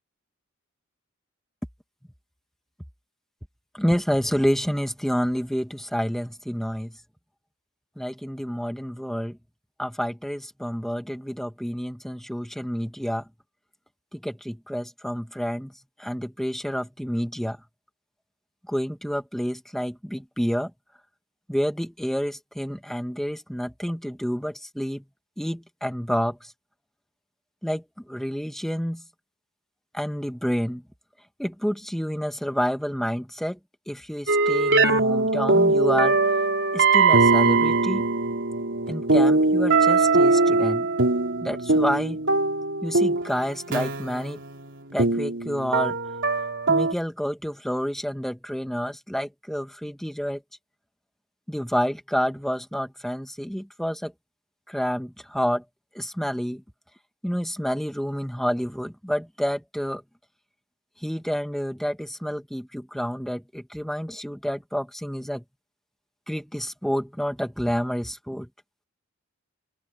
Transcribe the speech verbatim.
Yes, isolation is the only way to silence the noise. Like in the modern world, a fighter is bombarded with opinions on social media, ticket requests from friends, and the pressure of the media. Going to a place like Big Bear, where the air is thin and there is nothing to do but sleep, eat, and box, like religions and the brain. It puts you in a survival mindset. If you stay in your hometown, you are still a celebrity. In camp, you are just a student. That's why you see guys like Manny Pacquiao or Miguel Cotto flourish under trainers like uh, Freddie Rich. The wild card was not fancy, it was a cramped, hot, smelly, you know, smelly room in Hollywood. But that uh, heat and uh, that smell keep you grounded. It reminds you that boxing is a grit sport, not a glamour sport.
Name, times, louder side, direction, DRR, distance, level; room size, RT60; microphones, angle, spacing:
voice 1, 3.7-7.0 8.0-9.4 9.8-13.3 14.1-15.7 16.0-17.6 18.7-20.7 21.5-25.0 25.4-26.5 27.6-29.0 29.9-30.8 31.4-33.6 33.9-36.2 36.7-38.0 38.9-40.9 41.4-42.2 42.8-44.4 44.9-46.0 46.7-50.4 51.5-54.1 54.7-55.6 55.9-56.6 57.2-60.0 61.0-65.4 66.3-68.5, equal, ahead, 2.1 m, -29 dB
sound 1, 34.3-46.9, right 3 dB, 60° right, 3.9 m, -21 dB
open air
head